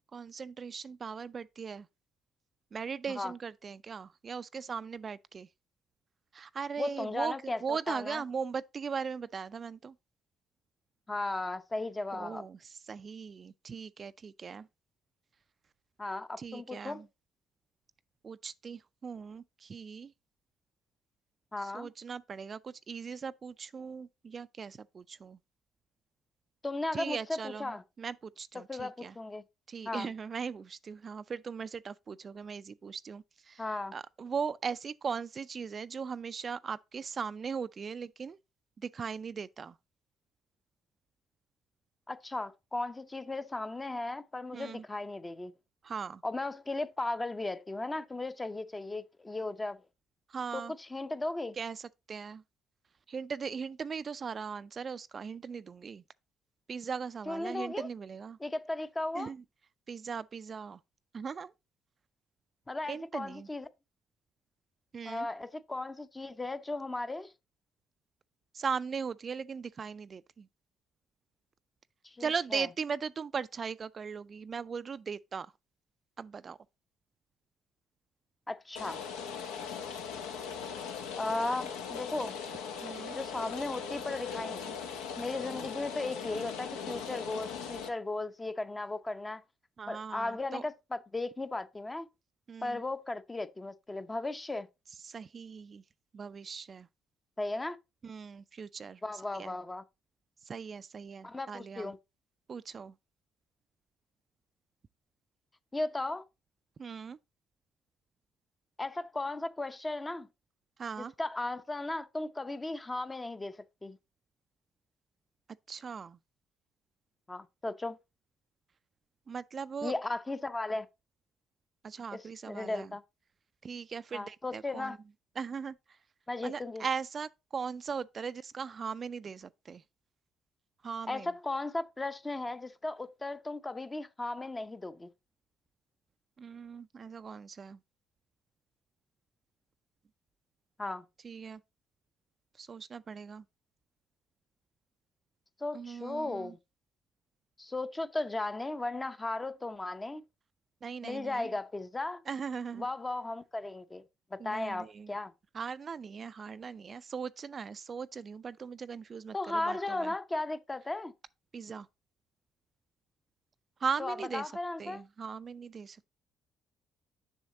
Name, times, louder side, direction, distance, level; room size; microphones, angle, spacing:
voice 1, 0.1-1.9 2.7-5.5 6.3-10.0 12.1-14.7 16.4-17.1 18.2-20.1 21.6-25.4 26.9-29.1 29.7-33.6 33.9-38.4 38.8-39.8 44.5-44.8 45.8-46.2 50.3-50.7 51.5-52.4 53.1-56.0 56.7-58.4 59.1-59.4 59.9-60.8 61.1-61.5 62.9-63.5 64.9-65.3 68.5-70.5 72.2-75.5 76.2-76.6 82.8-83.2 89.8-90.6 92.5-92.8 95.0-95.8 96.1-96.9 98.0-99.6 100.4-101.9 102.5-102.9 106.8-107.2 110.8-111.1 115.7-116.2 119.3-120.0 121.8-123.0 123.6-125.0 125.4-126.0 126.4-129.8 130.8-131.3 136.4-137.8 141.2-141.6 142.6-143.4 145.7-146.5 150.8-151.5 152.3-152.9 154.4-155.1 155.5-160.1 161.5-161.9 163.8-164.5 164.8-166.0, right 6 dB, 40° right, 0.3 m, -39 dB
voice 2, 6.8-8.2 11.1-12.4 16.0-17.0 21.5-21.9 26.6-27.8 28.5-29.4 29.8-30.1 33.6-33.9 42.1-45.5 46.2-49.8 50.5-51.6 57.3-57.9 58.4-59.3 62.7-63.7 65.0-67.3 72.0-72.7 78.5-79.0 81.1-82.3 83.1-84.8 85.2-89.4 89.9-92.1 92.6-94.7 97.4-97.8 99.0-99.8 101.2-102.0 105.7-106.2 108.8-110.3 111.0-114.0 117.3-118.0 119.8-120.9 122.1-123.0 124.1-125.0 126.3-126.8 131.1-135.1 140.8-141.0 145.6-146.6 147.6-150.2 151.0-152.2 152.8-154.0 154.3-155.3 159.3-161.1 164.0-165.0, left 2 dB, 20° left, 0.6 m, -36 dB
Rain, 78.8-87.9, left 6 dB, 75° left, 0.7 m, -39 dB
7.2 x 6.2 x 2.7 m
figure-of-eight pair, 45°, 0 cm